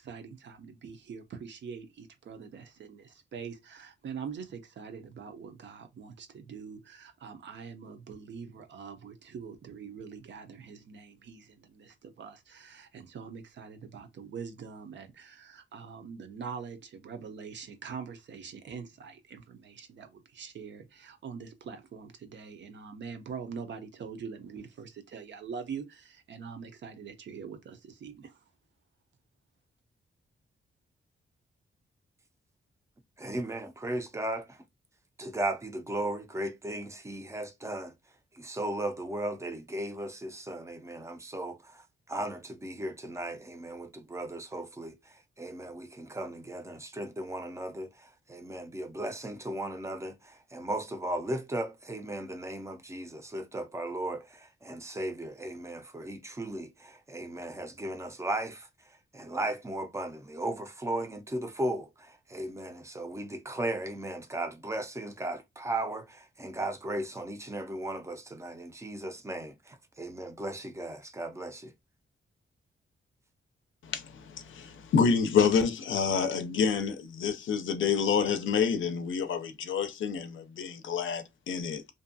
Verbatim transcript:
Exciting time to be here. Appreciate each brother that's in this space. Man, I'm just excited about what God wants to do. Um, I am a believer of where two or three really gather in his name, he's in the midst of us. And so I'm excited about the wisdom and um, the knowledge and revelation, conversation, insight, information that will be shared on this platform today. And uh, man, bro, nobody told you. Let me be the first to tell you I love you. And I'm excited that you're here with us this evening. Amen. Praise God. To God be the glory. Great things he has done. He so loved the world that he gave us his son. Amen. I'm so honored to be here tonight. Amen. With the brothers. Hopefully, amen, we can come together and strengthen one another. Amen. Be a blessing to one another. And most of all, lift up, amen, the name of Jesus. Lift up our Lord and Savior. Amen. For he truly, amen, has given us life and life more abundantly, overflowing into the full. Amen. And so we declare, amen, God's blessings, God's power, and God's grace on each and every one of us tonight. In Jesus' name, amen. Bless you guys. God bless you. Greetings, brothers. Uh, again, this is the day the Lord has made, and we are rejoicing and we're being glad in it.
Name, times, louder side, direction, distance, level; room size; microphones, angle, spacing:
voice 1, 0.0-28.4, right 6 dB, 65° right, 0.6 m, -44 dB
voice 2, 33.2-34.6 35.2-37.9 38.3-41.8 42.1-45.0 45.4-58.7 59.1-71.7, right 1 dB, 15° right, 0.4 m, -36 dB
voice 3, 73.8-81.8, left 6 dB, 75° left, 0.5 m, -28 dB
2.6 x 2.2 x 2.6 m
wide cardioid pair, 135°, 20 cm